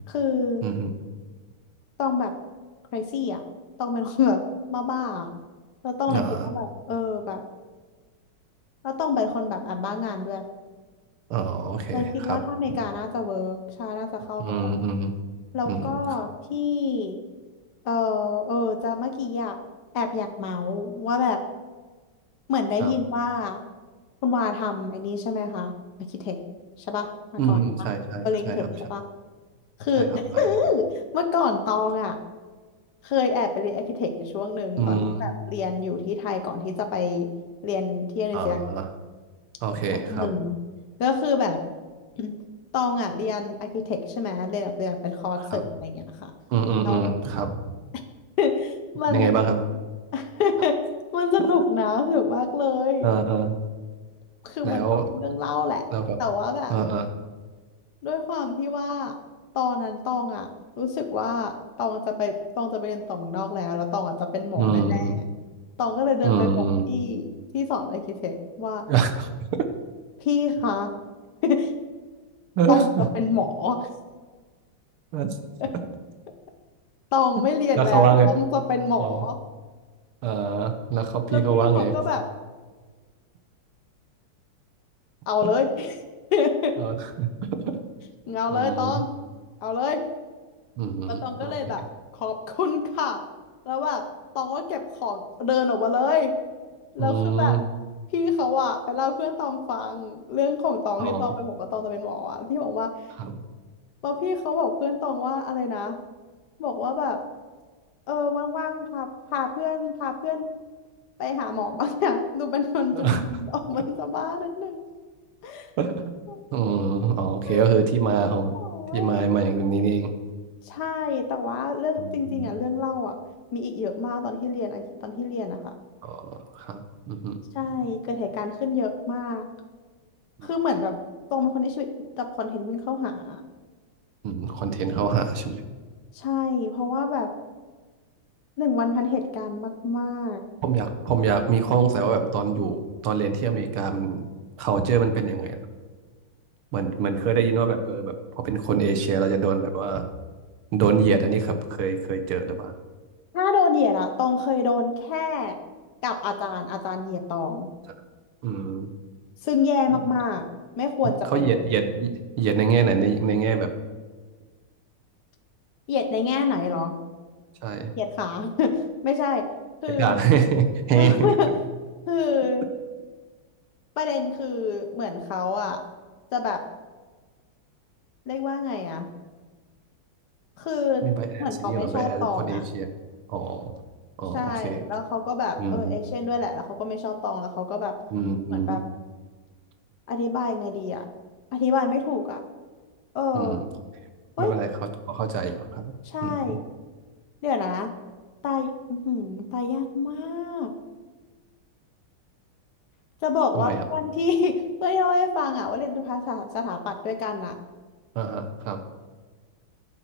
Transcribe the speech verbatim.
คืออืมอืมต้องแบบ crazy อ่ะต้องเป็นคนแบบบ้าๆแล้วต้องเลยคิดว่าแบบเออแบบแล้วต้องเป็นคนแบบอันบ้างานด้วยอ๋อโอเคเราคิดครับว่าถ้าอเมริกาน่าจะเวิร์กชาน่าจะเข้าอืทางมอืมแล้วอืมก็ที่เออเออจะเมื่อกี้อยากแอบอยากเมาส์ว่าแบบเหมือนได้ครับยินว่าคุณวาทำไอ้นี้ใช่ไหมคะอาร์คิเทคใช่ปะมาอืมก่อนใช่ปะใช่ใช่เออเล็กใช่ครับใช่เทคใช่ปะคือ ใช่ครับใช่ เมื่อก่อนตองอ่ะเคยแอบไปเรียนอาร์คิเทคอยู่ช่วงหนึ่งอืตอนที่แบบมเรียนอยู่ที่ไทยก่อนที่จะไปเรียนที่นิอ่วซีแลนด์าโอเคครับหนึ่งก็คือแบบตองอ่ะเรียนอาร์คิเทคใช่ไหมเรียนแบบเรียนเป็นคอร์สครับเสริมอะไรอย่างเงี้ยค่ะอืมอืมแล้ว อืมครับ มัน ยังไงบ้างครับ มันสนุกนะสนุกมากเลยเออเออคือมันแล้วก็มีเรื่องเล่าแหละแล้วก็แต่ว่าแบบเออเออด้วยความที่ว่าตอนนั้นตองอ่ะรู้สึกว่าตองจะไปตองจะไปเรียนต่อเมืองนอกแล้วแล้วตองอ่ะจะเป็นหมออืแน่มๆตองก็เลยเดิอืนไปบอกพี่มที่สอนอาร์คิเทคว่าพี่คะตองจะเป็นหมอตองไม่เรียนแล้วตแล้วเขาว่าไงองจะเป็นหมออ๋อเออแล้วเขาพี่แล้วพี่เขาว่าไงเขาก็แบบเอาเลย เออ เงาอืเลยตองมเอาเลยอืมแล้วตองโอเคก็เลยแบบขอบคุณค่ะแล้วแบบตองก็เก็บของเดินออกมาเลยแล้อืวคือแบบมพี่เขาอะไปเล่าเพื่อนตองฟังเรื่องของตองอ๋อที่ตองไปบอกว่าตองจะเป็นหมออะพี่บอกว่าครับแล้วพี่เขาบอกเพื่อนตองว่าอะไรนะบอกว่าแบบเออว่างๆพาพาเพื่อนพาเพื่อนไปหาหมอบ้างอะดูเป็นคนจะออกมันจะบ้านิดนึงอืมอ๋อโอเคก็คือที่มาของโอ้ที่ย มามาอย่างนี้นี่เองใช่แต่ว่าเรื่องจริงๆอ่ะเรื่องเล่าอ่ะมีอีกเยอะมากตอนที่เรียนอะตอนที่เรียนอะค่ะอ๋อครับอืมใช่เกิดเหตุการณ์ขึ้นเยอะมากคือเหมือนแบบตรงเป็นคนที่ชีวิตจับคอนเทนต์วิ่งเข้าหาอืมคอนเทนต์เข้าหาใช่ไหมใช่เพราะว่าแบบหนึ่งวันพันเหตุการณ์มากผมอยากผมอยากมีข้อสงสัยว่าแบบตอนอยู่ตอนเรียนที่อเมริกามัน culture มันเป็นยังไงอะเหมือนเหมือนเคยได้ยินว่าแบบเออแบบพอเป็นคนเอเชียเราจะโดนแบบว่าโดนเหยียดอันนี้ครับเคยเคยเจอหรือเปล่าๆถ้าโดนเหยียดอะตองเคยโดนแค่กับอาจารย์อาจารย์เหยียดตองอืม ซึ่งแย่มากๆไม่ควรจะเป็นเขาเหยียดเหยียดเหยียดในแง่ไหนในในแง่แบบเหยียดในแง่ไหนเหรอใช่เหยียดขาไม่ใช่คือ เหยียดการแห้ง คือประเด็นคือเหมือนเขาอ่ะจะแบบเรียกว่าไงอ่ะคือมีไบแอเหมือนเขาสนี่เหรอไบไม่ชอบตแอสคนเอองอ่ะเชียอ๋ออ๋อใช่โอเคแล้วเขาก็แบบอืมเออเอเชียนด้วยแหละแล้วเขาก็ไม่ชอบตองแล้วเขาก็แบบอืมอืมเหมือนแบบอธิบายไงดีอ่ะอธิบายไม่ถูกอ่ะเอออืมเฮ้ยไม่เป็นไรเขาเข้าใจอยู่ครับใช่อืมเดี๋ยวนะตายอื้อหือตายยากมากจะบอกว่าทำไมครับเพื่อนที่เพื่อนเล่าให้ฟังอ่ะว่าเรียนภาษาสถาปัตย์ด้วยกันอ่ะ อ่าฮะครับ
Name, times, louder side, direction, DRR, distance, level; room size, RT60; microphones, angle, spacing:
voice 1, 0.1-0.6 2.0-2.3 2.9-3.4 3.8-4.4 4.7-5.3 5.8-7.4 8.8-10.4 11.9-14.7 15.5-17.2 17.8-19.6 19.9-21.4 22.5-23.6 24.2-25.7 26.0-26.4 26.9-27.6 28.2-29.0 29.8-32.2 33.0-37.3 37.6-38.6 40.1-40.6 41.0-41.6 42.2-42.3 42.7-46.3 46.9-47.1 48.4-49.3 50.1-50.8 51.1-53.1 54.4-55.8 56.2-56.7 58.0-59.2 59.5-60.5 60.8-61.5 61.8-65.1 65.8-67.3 67.5-68.8 70.2-70.9 71.4-71.7 72.7-73.9 75.6-75.7 77.1-79.4 81.3-82.2 85.3-86.0 86.3-86.7 88.3-89.1 89.6-90.0 91.1-91.8 92.1-93.2 93.7-94.0 94.3-96.3 96.9-97.6 98.1-102.9 104.0-106.0 106.6-107.2 108.1-110.5 111.2-114.8 115.4-115.7 116.3-116.7 117.5-117.6 118.5-119.3 120.6-123.2 123.5-125.7 127.5-129.5 130.4-130.9 131.3-131.9 132.2-133.4 136.1-137.3 138.6-140.4 153.3-155.6 156.0-157.7 159.4-160.4 160.8-161.5 165.9-166.9 168.0-169.4 169.8-170.2 171.0-171.5 172.1-172.7 174.0-175.8 176.3-176.6 178.3-179.1 180.6-181.1 181.4-182.6 184.3-187.9 188.5-188.8 190.1-191.0 191.5-192.4 193.1-193.6 194.4-194.5 196.0-196.6 197.4-197.9 198.4-200.7 203.2-207.5, left 5 dB, 60° left, 6 dB, 1.4 m, -26 dB
voice 2, 6.1-6.5 11.3-12.4 12.7-12.8 14.4-15.1 15.7-15.9 22.8-22.9 27.4-28.7 30.0-30.5 34.8-35.3 38.3-38.9 39.6-40.3 45.5-45.6 46.5-47.6 49.1-49.6 53.0-53.6 54.6-55.1 55.9-56.2 56.7-57.1 64.6-65.2 66.2-66.9 68.9-69.3 72.6-73.1 75.1-75.3 77.8-78.3 79.0-79.2 80.2-81.9 86.8-87.3 88.5-88.9 90.8-91.6 97.0-97.6 101.0-101.3 103.2-103.3 112.9-113.2 115.8-116.0 116.5-118.5 118.9-120.1 122.3-122.6 126.0-127.4 127.8-128.0 130.4-130.5 134.2-135.6 140.6-144.3 144.6-145.6 146.7-150.1 150.7-152.7 158.4-158.9 161.2-163.7 167.6-167.9 170.0-171.3 181.0-182.9 183.3-183.7 184.2-184.8 185.6-186.0 188.1-188.8 193.3-193.7 194.4-194.7 195.1-196.0 196.2-196.6 203.5-203.8 208.2-208.8, right 6 dB, 90° right, 8 dB, 1.9 m, -24 dB
11.0 x 8.6 x 6.2 m, 1.4 s
omnidirectional pair, 2.3 m